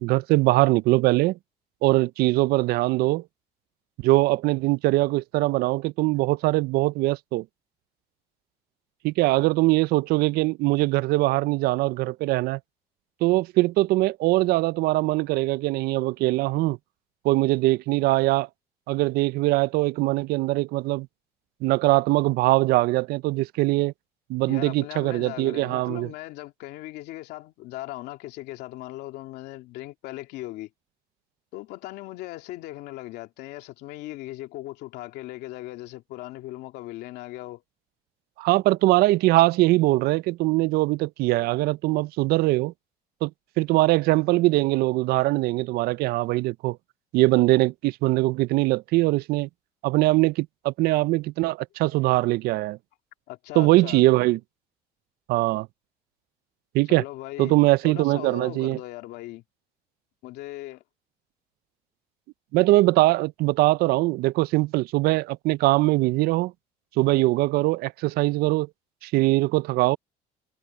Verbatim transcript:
घर से बाहर निकलो पहले, और चीजों पर ध्यान दो। जो अपने दिनचर्या को इस तरह बनाओ कि तुम बहुत सारे बहुत व्यस्त हो। ठीक है, अगर तुम ये सोचोगे कि मुझे घर से बाहर नहीं जाना और घर पे रहना है, तो फिर तो तुम्हें और ज्यादा तुम्हारा मन करेगा कि नहीं, अब अकेला हूँ, कोई मुझे देख नहीं रहा, या अगर देख भी रहा है तो एक मन के अंदर एक मतलब नकारात्मक भाव जाग जाते हैं, तो जिसके लिए यार बंदे की अपने इच्छा आप कर में जाती जाग है रहे कि हैं, हाँ मतलब मुझे। मैं जब कहीं भी किसी के साथ जा रहा हूँ ना, किसी के साथ मान लो तो मैंने ड्रिंक पहले की होगी, तो पता नहीं मुझे ऐसे ही देखने लग जाते हैं यार, सच में ये किसी को कुछ उठा के लेके जाएगा, जैसे पुरानी फिल्मों का विलेन आ गया हो। हाँ, पर तुम्हारा इतिहास यही बोल रहा है कि तुमने जो अभी तक किया है, अगर अब तुम अब सुधर रहे हो, तो फिर तुम्हारे एग्जाम्पल भी देंगे लोग, उदाहरण देंगे तुम्हारा कि हाँ भाई देखो, ये बंदे ने, इस बंदे को कितनी लत थी और इसने अपने आप ने कित, अपने आप में कितना अच्छा सुधार लेके आया है। तो अच्छा वही अच्छा। चाहिए भाई। हाँ, ठीक है। चलो तो भाई, तुम ऐसे ही, थोड़ा सा तुम्हें और करना वो कर चाहिए। दो यार भाई मुझे। मैं तुम्हें बता बता तो रहा हूँ, देखो सिंपल, सुबह अपने काम में बिजी रहो, सुबह योगा करो, एक्सरसाइज करो, शरीर को थकाओ।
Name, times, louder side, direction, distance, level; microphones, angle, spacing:
voice 1, 0.0-1.4 1.8-3.2 4.0-7.4 9.0-12.6 13.2-16.8 17.2-18.5 18.9-21.1 21.6-23.9 24.3-26.1 38.4-42.7 43.2-43.3 43.6-46.8 47.1-49.5 49.8-52.8 53.6-54.4 55.3-55.7 56.7-57.0 57.4-58.8 62.5-66.5 67.0-68.7 69.0-70.0, right 19 dB, 70° right, 0.4 m, -22 dB
voice 2, 24.5-30.7 31.5-37.6 53.3-54.0 56.9-57.6 57.8-59.4 60.2-60.8, left 17 dB, 80° left, 2.6 m, -38 dB
cardioid pair, 125°, 17 cm